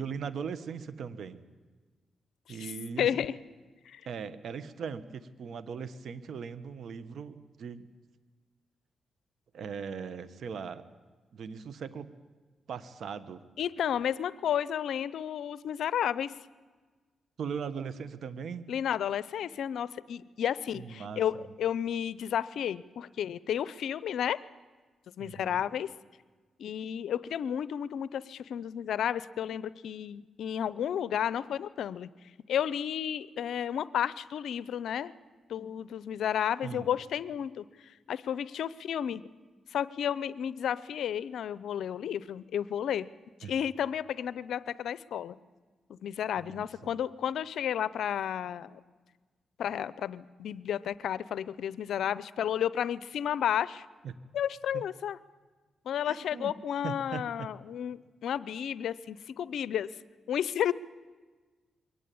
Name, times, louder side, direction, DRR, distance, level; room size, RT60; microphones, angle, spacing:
voice 1, 0.0-1.4 2.5-3.3 4.0-7.9 9.5-10.8 11.3-12.1 12.7-13.5 17.4-18.7 20.7-21.4 25.2-25.6 36.6-36.9 43.4-43.5 46.5-46.7 54.0-54.1 54.7-54.8 56.1-56.5 56.8-57.5, right 6 dB, 70° right, 14 dB, 1.3 m, -39 dB
voice 2, 3.0-3.3 3.9-4.0 13.6-16.3 18.7-24.4 25.2-25.9 26.6-32.1 32.5-35.1 35.5-39.2 39.7-43.1 43.4-45.4 45.9-48.8 49.6-53.9 54.3-55.2 55.8-59.9 60.3-60.7, left 9 dB, 80° left, 17 dB, 0.6 m, -32 dB
23.0 x 18.5 x 8.6 m, 1.4 s
cardioid pair, 75°, 0 cm